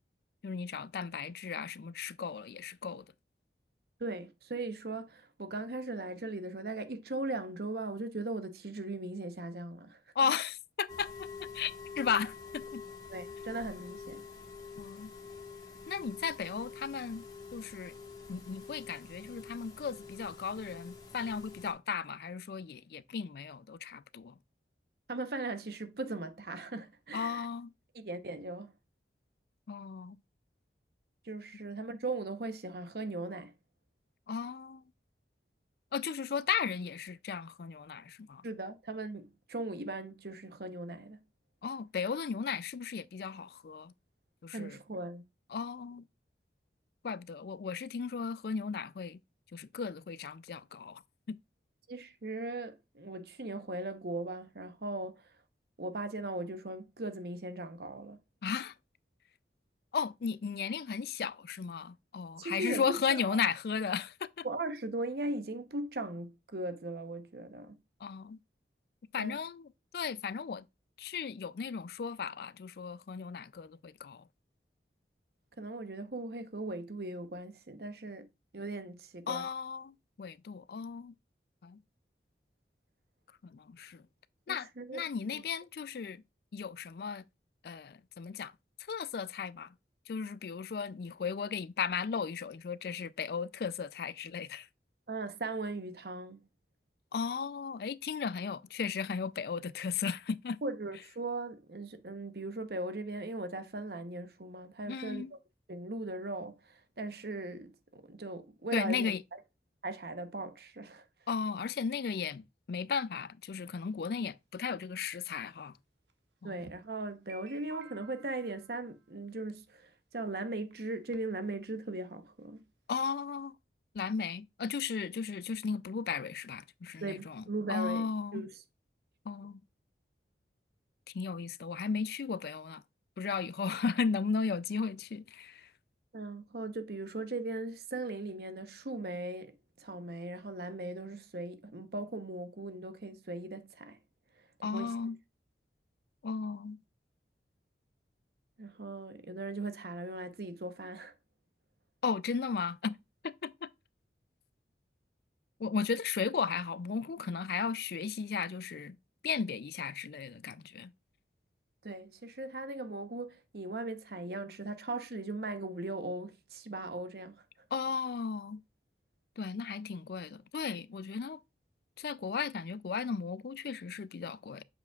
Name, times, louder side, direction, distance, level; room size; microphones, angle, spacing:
voice 1, 0.4-3.1 10.2-11.3 11.5-12.8 14.8-15.1 15.9-17.2 17.5-17.9 18.3-24.3 27.1-27.7 29.7-30.2 34.3-34.8 35.9-38.5 41.6-43.9 44.4-44.8 45.5-46.0 47.0-49.2 49.5-51.0 51.3-51.4 58.4-58.7 59.9-64.5 68.0-68.4 69.1-69.7 69.9-70.6 71.0-74.2 79.3-81.1 81.6-81.8 83.4-84.0 84.5-86.2 86.5-87.2 87.6-88.5 88.9-89.7 90.1-94.7 97.1-100.6 104.9-105.3 108.7-109.2 111.3-115.7 116.4-116.6 122.9-123.6 123.9-128.4 129.3-129.6 131.1-132.8 133.2-135.7 144.6-145.2 146.2-146.8 152.0-153.0 153.2-153.7 155.6-159.0 159.2-160.9 167.7-168.6 169.4-171.4 172.0-174.6, left 6 dB, 60° left, 0.3 m, -35 dB
voice 2, 4.0-10.0 13.1-14.2 25.1-27.5 27.9-28.7 31.2-33.5 38.4-41.2 44.5-45.2 51.9-55.2 55.8-58.2 62.4-63.4 64.4-67.8 69.2-69.4 75.6-78.3 78.5-79.5 84.5-85.0 85.3-85.4 95.1-96.5 100.6-105.4 105.7-109.4 109.8-111.0 116.4-122.6 127.0-128.5 136.1-139.5 139.8-144.0 144.6-144.9 148.6-151.1 161.8-167.4, right 2 dB, 65° right, 0.8 m, -39 dB
sound 1, 10.9-21.7, left 5 dB, 20° left, 1.3 m, -47 dB
sound 2, 113.7-113.8 114.8-114.9 116.1-116.2 116.7-116.8 117.1-119.1 120.2-120.3 120.7-120.8 121.1-121.5 121.8-121.9 122.1-122.2 122.6-122.7, right 5 dB, 90° right, 1.1 m, -56 dB
8.1 x 6.9 x 2.3 m
head